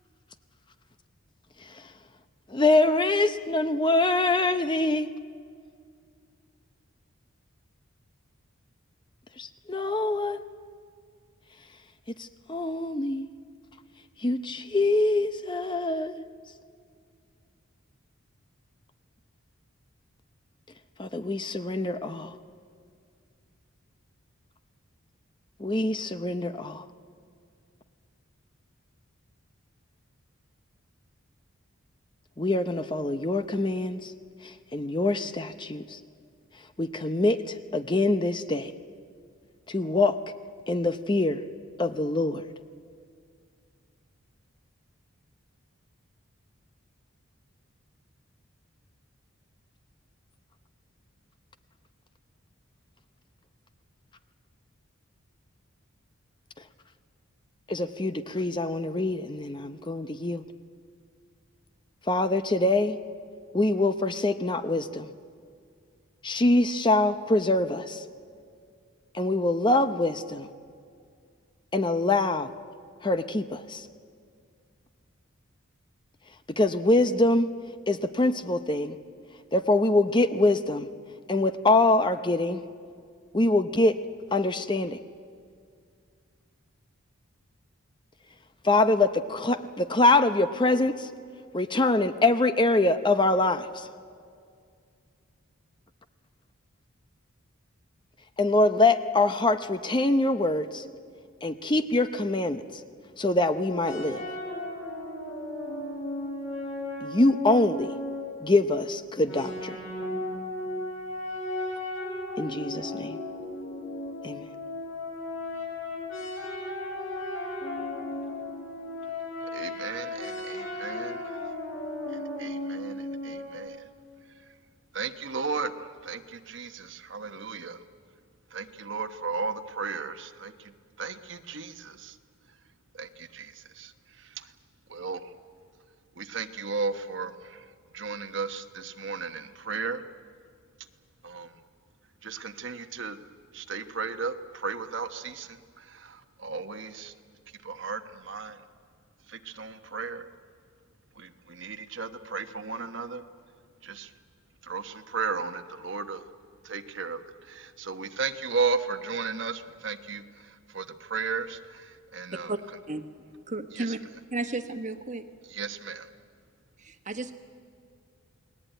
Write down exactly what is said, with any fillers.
There is none worthy. There's no one. It's only you, Jesus. Father, we surrender all. We surrender all. We are going to follow your commands and your statutes. We commit again this day to walk in the fear of the Lord. There's a few decrees I want to read, and then I'm going to yield. Father, today we will forsake not wisdom. She shall preserve us, and we will love wisdom and allow her to keep us. Because wisdom is the principal thing, therefore we will get wisdom, and with all our getting, we will get understanding. Father, let the, cl- the cloud of your presence return in every area of our lives. And Lord, let our hearts retain your words and keep your commandments so that we might live. You only give us good doctrine. In Jesus' name, amen. Amen and amen and amen and amen. Thank you, Lord. Thank you, Jesus. Hallelujah. Thank you, Lord, for all the prayers. Thank you. Thank you, Jesus. Thank you, Jesus. Well, we thank you all for joining us this morning in prayer. Um, just continue to stay prayed up, pray without ceasing. Always keep a heart and mind fixed on prayer. We we need each other. Pray for one another. Just throw some prayer on it. The Lord will take care of it. So we thank you all for joining us. We thank you for the prayers. And um, can, can, yes, I, can I share something real quick? Yes, ma'am. I just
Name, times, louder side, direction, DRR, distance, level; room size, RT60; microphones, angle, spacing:
voice 1, 2.5-5.1 9.4-10.4 12.2-13.3 14.2-16.2 21.0-22.3 25.6-26.8 32.4-34.1 34.4-36.0 36.8-38.7 39.7-40.2 40.7-41.4 41.8-42.4 57.7-60.4 62.1-63.0 63.5-65.1 66.2-68.0 69.1-70.5 71.7-72.5 73.0-73.9 76.6-77.5 77.9-79.0 79.5-80.9 81.3-82.6 83.3-83.9 84.3-85.0 88.6-91.1 91.5-93.9 98.4-100.8 101.4-102.6 103.2-104.2 107.0-107.9 108.4-109.8 112.4-113.2 114.2-114.5, left 2 dB, 20° left, 11 dB, 0.7 m, -24 dB
sound 1, 103.7-108.8 109.3-123.6, left 1 dB, 65° left, 7.4 m, -35 dB
voice 2, 119.5-121.4 122.1-123.9 124.9-125.7 126.0-127.8 128.5-132.2 132.9-134.5 134.9-135.3 136.2-137.7 137.9-140.0 141.2-141.6 142.2-143.2 143.5-147.1 147.6-148.6 149.3-150.3 151.1-153.2 153.8-154.1 154.6-156.2 156.6-162.5 163.7-164.0 165.4-166.1, right 4 dB, 60° right, 9 dB, 1.1 m, -35 dB
voice 3, 163.5-164.0 164.3-165.2 166.8-167.3, right 2 dB, 35° right, 8 dB, 1.4 m, -33 dB
29.0 x 20.0 x 9.1 m, 2.2 s
head